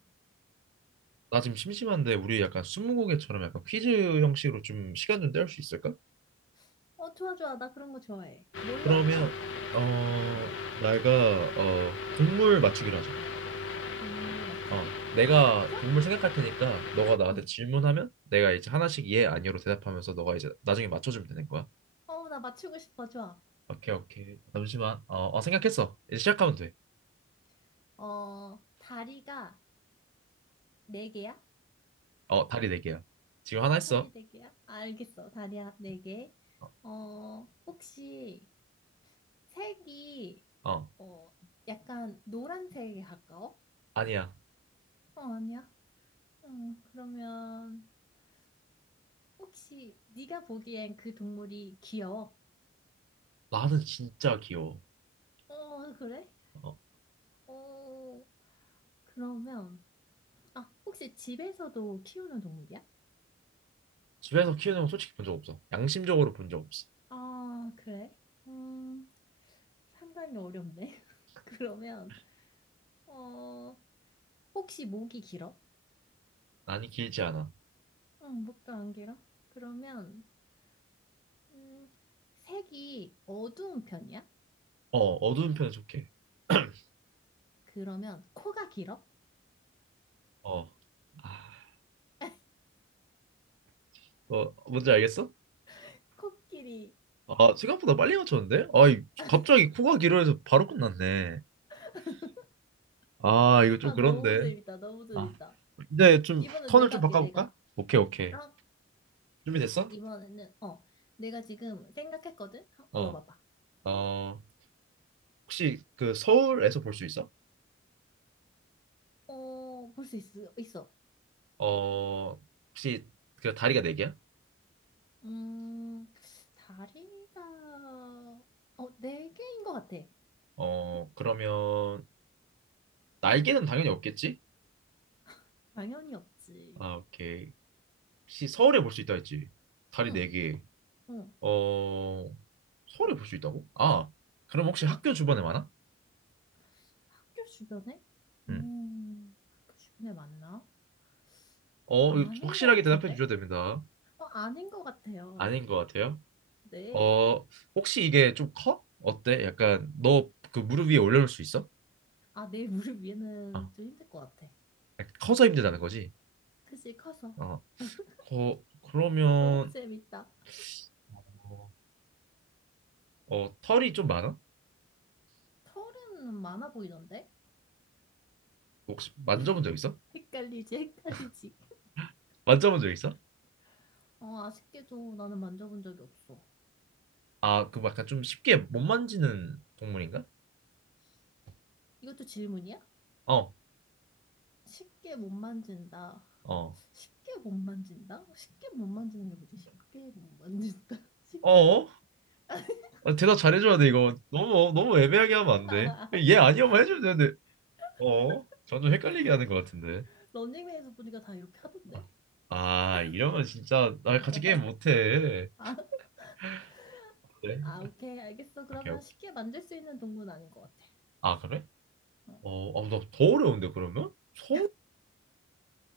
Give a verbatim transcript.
나 지금 심심한데 우리 약간 스무고개처럼 약간 퀴즈 형식으로 좀 시간 좀 때울 수 있을까? 어, 좋아, 좋아. 나 그런 거 좋아해. 뭘로 할까? 그러면 어 내가 어 동물 맞추기로 하자. 동물 어 맞추기. 내가 알았어? 동물 생각할 테니까 너가 나한테 응. 질문하면 내가 이제 하나씩 예 아니요로 대답하면서 너가 이제 나중에 맞춰주면 되는 거야. 어, 나 맞추고 싶어. 좋아. 오케이 오케이. 잠시만. 어, 어 생각했어. 이제 시작하면 돼. 어, 다리가 네 개야? 어 다리 네 개야. 지금 하나 했어. 다리 네 개야? 아, 알겠어. 다리 네 개. 어, 어, 혹시 색이 어 어, 약간 노란색에 가까워? 아니야. 어, 아니야. 음, 그러면 혹시 네가 보기엔 그 동물이 귀여워? 나는 진짜 귀여워. 어, 그래? 어 어, 그러면 아, 혹시 집에서도 키우는 동물이야? 집에서 키우는 거 솔직히 본 적 없어. 양심적으로 본 적 없어. 아, 그래? 음, 상당히 어렵네. 그러면, 어, 혹시 목이 길어? 아니 길지 않아. 응, 목도 안 길어? 그러면, 음, 색이 어두운 편이야? 어, 어두운 편에 속해. 그러면 코가 길어? 어. 아, 어, 뭔지 알겠어? 코끼리. 아, 생각보다 빨리 맞췄는데? 아이, 갑자기 코가 길어서 바로 끝났네. 아, 이거 좀 아, 너무 그런데. 재밌다. 너무 아, 재밌다. 이제 좀 이번엔 턴을 좀 내가 할게, 내가. 바꿔볼까? 오케이, 오케이. 아, 준비됐어? 이번에는, 어, 내가 지금 생각했거든? 한- 어, 물어봐봐. 어, 혹시 그 서울에서 볼 수 있어? 어, 볼 수 있어, 있어. 어, 혹시 그 다리가 네 개야? 음, 다리가, 어, 네 개인 것 같아. 어, 그러면 날개는 당연히 없겠지? 당연히 없지. 아, 오케이. 혹시 서울에 볼 수 있다 했지? 다리 응, 네 개. 응. 어, 서울에 볼 수 있다고? 아, 그럼 혹시 학교 주변에 많아? 학교 주변에? 응. 음, 학교 주변에 맞나? 어, 이거 아닌 것 확실하게 대답해 주셔야 같은데? 됩니다. 어, 아닌 것 같아요. 아닌 것 같아요. 네. 어, 혹시 이게 좀 커? 어때? 약간 너 그 무릎 위에 올려놓을 수 있어? 아, 내 무릎 아, 위에는 좀 힘들 것 같아. 약간 커서 힘들다는 거지? 그치, 커서. 어, 거, 너무 그러면 재밌다. 어, 어, 털이 좀 많아? 털은 많아 보이던데? 혹시 만져본 적 있어? 헷갈리지, 헷갈리지. 만져본 적 있어? 어, 아쉽게도 나는 만져본 적이 없어. 아, 그 약간 좀 쉽게 못 만지는 동물인가? 이것도 질문이야? 어, 쉽게 못 만진다. 어, 쉽게 못 만진다? 쉽게 못 만지는 게 뭐지? 쉽게 못 만진다. 쉽게. 어? 아, 대답 잘해줘야 돼, 이거. 너무, 너무 애매하게 하면 안 돼. 얘 아니요만 해줘야 되는데. 어? 점점 헷갈리게 하는 것 같은데. 런닝맨에서 보니까 다 이렇게 하던데. 아, 이러면 진짜 나 같이 게임 못해. 아, 네. 아, 오케이, 알겠어. 오케이, 그러면 오케이. 쉽게 만질 수 있는 동물은 아닌 것 같아. 아, 그래? 어. 어, 아, 나 더 어려운데, 그러면? 서?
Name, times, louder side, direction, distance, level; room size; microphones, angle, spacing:
voice 1, 1.3-6.0 8.9-9.3 9.7-13.1 14.7-14.9 15.1-21.7 23.7-26.7 32.3-33.0 33.5-34.1 40.7-40.9 44.0-44.3 53.5-54.8 56.6-56.7 64.3-66.8 76.7-77.5 84.9-86.0 86.5-86.7 90.4-90.7 91.2-91.5 94.3-95.3 97.3-101.4 103.2-104.5 105.2-105.3 105.9-107.5 107.8-108.3 109.5-109.9 112.9-113.1 113.9-114.4 115.5-117.3 121.6-122.4 122.8-123.0 123.4-124.1 130.6-132.0 133.2-134.4 136.8-137.5 138.3-139.5 139.9-140.6 141.4-142.4 142.9-144.1 144.5-145.7 148.5-148.6 151.9-153.8 155.4-156.2 156.9-157.4 157.8-161.7 165.2-166.1 167.4-167.6 168.3-168.6 168.9-169.7 170.5-170.9 171.5-171.6 173.3-174.4 178.9-179.9 182.0-182.1 182.5-183.2 187.4-190.2 193.3-193.5 196.5-196.8 201.4-201.9 203.1-207.4 208.0-208.4 208.7-210.0 212.5-215.5 216.4-216.7 217.4-217.9 218.9-219.0 221.2-221.6 222.4-224.1 224.4-224.7, right 7 dB, 85° right, 0.4 m, -26 dB
voice 2, 7.0-9.3 14.0-14.9 15.7-15.8 17.3-17.5 22.1-23.4 28.0-29.6 30.9-31.4 33.6-36.3 36.8-38.5 39.1-39.2 39.5-40.4 41.0-41.3 41.7-43.6 45.2-45.7 46.4-47.9 49.4-52.3 55.5-56.3 57.5-58.3 59.1-59.8 60.5-62.9 67.1-68.2 68.5-69.1 69.5-69.6 69.9-71.2 71.5-72.4 73.1-73.8 74.5-75.6 78.2-79.2 79.6-80.3 81.5-81.9 82.4-84.3 87.7-89.0 92.2-92.4 95.7-96.9 99.2-99.4 101.7-102.5 103.4-105.6 106.4-107.5 108.3-108.6 109.9-110.8 111.2-113.4 119.3-120.9 125.2-128.4 128.8-130.1 135.3-135.4 135.7-136.8 140.0-140.3 141.1-141.4 144.8-145.0 146.7-148.0 148.5-149.3 149.8-150.7 151.3-151.5 152.1-153.2 154.2-155.5 156.7-157.2 162.3-164.5 166.7-167.4 167.8-168.3 169.4-170.3 170.6-170.7 175.7-177.3 179.3-179.5 180.1-181.5 183.6-183.9 184.2-186.4 192.0-192.8 194.7-196.3 196.8-201.8 202.5-203.0 205.5-206.2 206.7-206.8 207.8-208.0 209.1-209.4 210.0-212.1 212.9-213.5 214.3-214.6 215.6-215.9 216.2-217.2 217.6-220.9 222.3-222.4 224.5-224.7, left 1 dB, 20° left, 0.6 m, -43 dB
sound 1, 8.5-17.2, left 4 dB, 80° left, 0.6 m, -37 dB
3.5 x 2.6 x 2.7 m
head